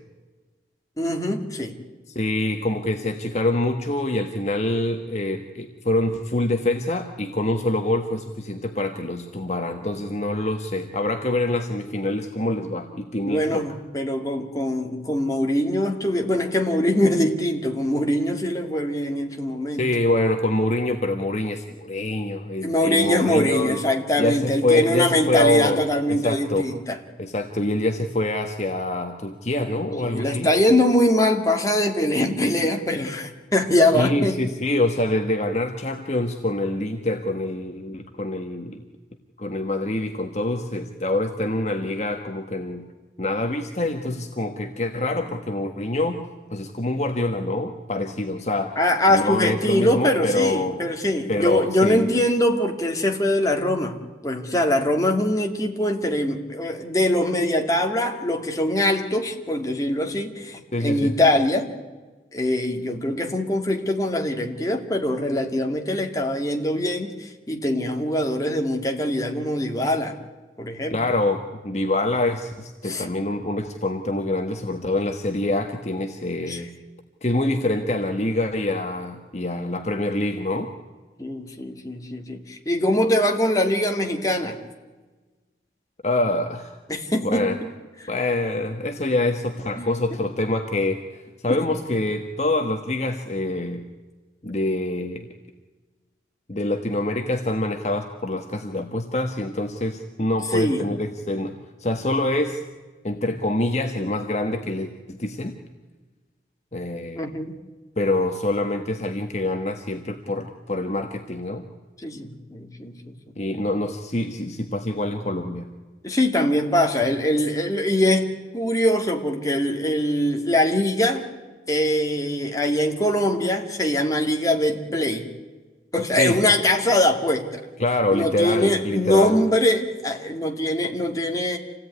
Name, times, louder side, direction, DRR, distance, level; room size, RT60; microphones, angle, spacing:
voice 1, 1.0-1.8 13.2-19.8 22.6-27.0 30.0-34.4 48.8-54.0 54.2-61.7 62.3-70.2 70.6-71.0 72.8-73.1 76.5-76.6 81.2-84.6 86.9-87.5 89.8-89.9 91.5-91.7 100.5-100.9 107.1-107.5 112.0-113.1 116.0-121.3 121.7-125.3 125.9-127.6 128.1-131.6, left 1 dB, 20° left, 3 dB, 2.3 m, -22 dB
voice 2, 2.1-13.6 19.8-23.8 24.2-25.8 26.1-26.7 27.2-30.5 33.9-38.8 39.4-42.9 43.2-46.2 46.5-48.8 49.1-50.8 51.3-52.0 60.7-61.1 70.9-76.7 77.2-80.7 86.0-86.7 87.2-87.6 88.1-93.8 94.4-95.3 96.5-101.5 101.8-102.6 103.0-105.6 106.7-107.3 108.0-111.7 113.4-115.7 126.2-126.4 127.8-129.4, left 1 dB, 40° left, 4 dB, 1.4 m, -25 dB
27.0 x 17.5 x 9.6 m, 1.3 s
head